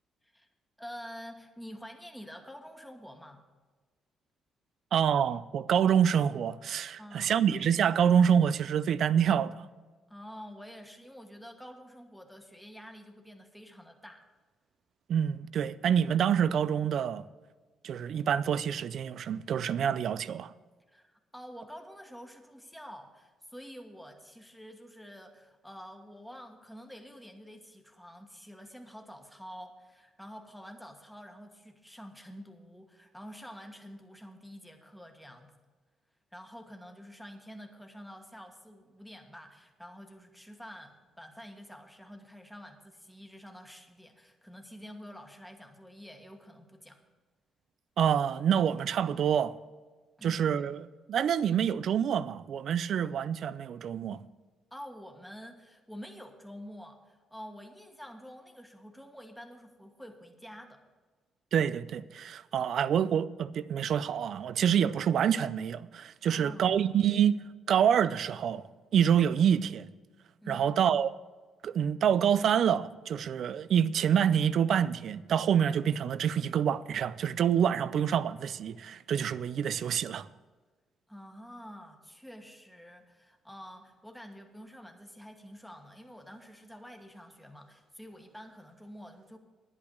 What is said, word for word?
呃，你怀念你的高中生活吗？哦，我高中生活，呃啊，相比之下，高中生活其实是最单调的。哦，我也是，因为我觉得高中生活的学业压力就会变得非常的大。嗯，对。哎，你们当时高中的，就是一般作息时间有什么，都是什么样的要求啊？呃，我高中的时候是住校，所以我其实就是呃，我忘可能得六点就得起床，起了先跑早操，然后跑完早操，然后去上晨读，然后上完晨读上第一节课这样子。然后可能就是上一天的课，上到下午四五五点吧，然后就是吃饭，晚饭一个小时，然后就开始上晚自习，一直上到十点。可能期间会有老师来讲作业，也有可能不讲。啊，那我们差不多，就嗯，是，那那你们有周末吗？我们是完全没有周末。哦，我们我们有周末，哦，我印象中那个时候周末一般都是回会回家的。对对对，啊，哎，我我呃别没说好啊，我其实也不是完全没有，就是高啊，一、高二的时候一周有一天，然后嗯，到嗯到高三了，就是一前半年一周半天，到后面就变成了只有一个晚上，就是周五晚上不用上晚自习，这就是唯一的休息了。啊，确实，呃，我感觉不用上晚自习还挺爽的，因为我当时是在外地上学嘛，所以我一般可能周末就就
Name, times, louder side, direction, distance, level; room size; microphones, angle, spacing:
voice 1, 0.8-3.5 7.0-7.3 10.1-14.2 20.9-35.5 36.3-47.0 50.2-50.7 54.7-60.8 66.2-66.7 70.4-70.8 81.1-89.4, equal, ahead, 1.5 m, -48 dB
voice 2, 4.9-9.7 15.1-17.2 17.8-20.5 48.0-49.5 50.2-54.2 61.5-68.6 68.9-69.9 70.5-71.1 71.6-80.3, right 8 dB, 65° right, 0.4 m, -27 dB
10.0 x 8.8 x 6.4 m
cardioid pair, 90°, 0 cm